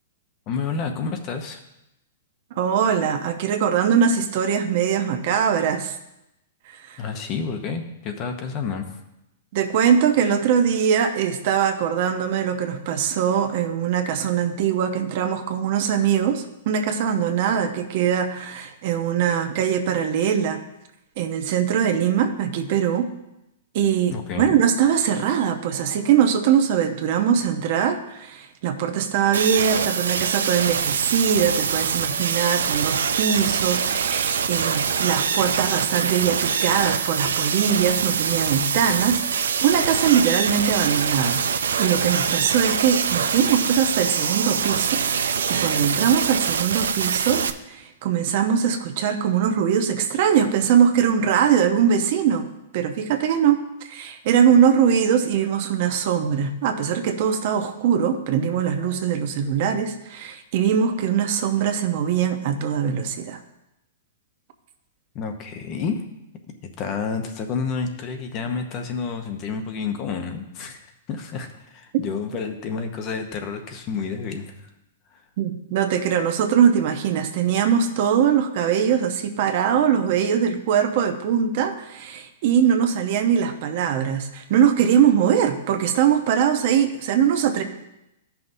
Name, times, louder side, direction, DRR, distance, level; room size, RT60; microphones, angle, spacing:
voice 1, 0.5-1.6 7.0-9.0 24.1-24.6 65.1-66.0 66.8-70.8 71.1-74.7 75.1-75.2, left 5 dB, 35° left, 6 dB, 0.9 m, -29 dB
voice 2, 2.5-5.9 6.7-7.0 9.5-20.6 21.2-23.1 23.7-52.5 52.7-63.4 75.4-87.6, right 8 dB, 55° right, 6 dB, 0.8 m, -22 dB
sound 1, 29.3-47.5, right 7 dB, 90° right, 0.4 m, -24 dB
13.5 x 5.8 x 2.7 m, 0.87 s
hypercardioid pair, 135°, 0 cm